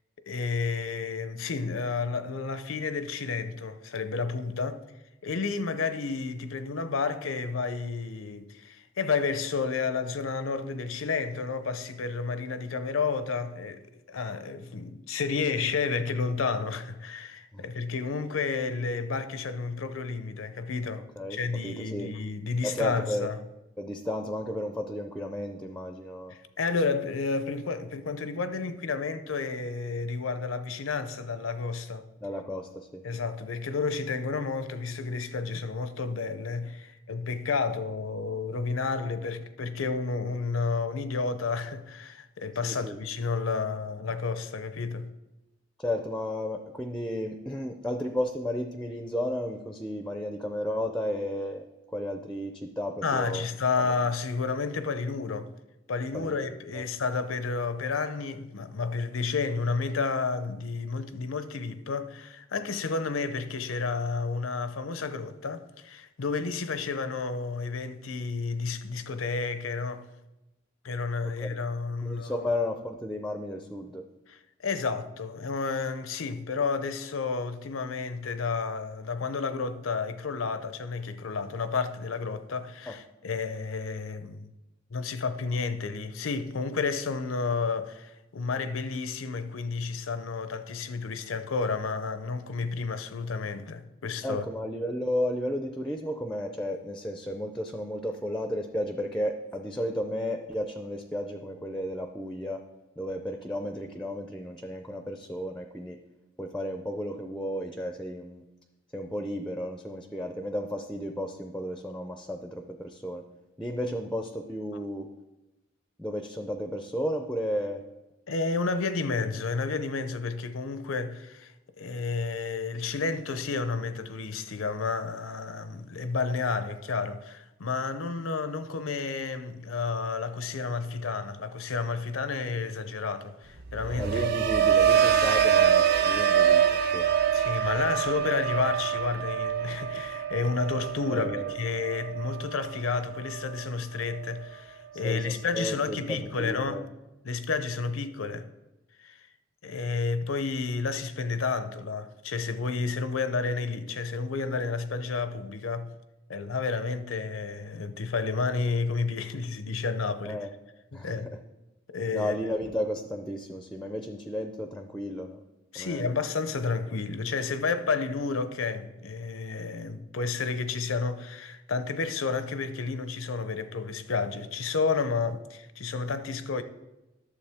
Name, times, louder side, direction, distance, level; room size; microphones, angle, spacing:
voice 1, 0.3-4.8 5.2-13.8 14.1-23.4 26.3-32.1 33.0-45.1 53.0-55.5 55.9-70.1 70.8-72.5 74.3-84.5 84.9-94.4 118.3-134.3 137.3-146.8 147.2-148.5 149.0-149.3 149.6-155.9 156.3-160.5 160.9-161.3 161.9-162.3 165.7-176.6, left 4 dB, 90° left, 0.6 m, -31 dB
voice 2, 21.2-22.1 22.6-23.3 23.8-26.3 32.2-33.0 42.6-43.0 45.8-51.7 51.9-53.4 53.8-53.9 56.1-56.4 56.7-56.9 71.2-71.6 72.0-74.0 82.9-83.0 94.2-102.6 103.0-106.0 106.4-108.4 108.9-113.2 113.6-115.1 116.0-117.8 134.0-137.0 141.1-141.6 145.0-146.8 160.3-160.5 160.9-161.2 162.1-165.4 165.8-166.0, left 1 dB, 5° left, 0.4 m, -33 dB
sound 1, 133.6-143.7 144.0-144.5, right 9 dB, 50° right, 0.5 m, -25 dB
11.5 x 7.0 x 3.5 m
head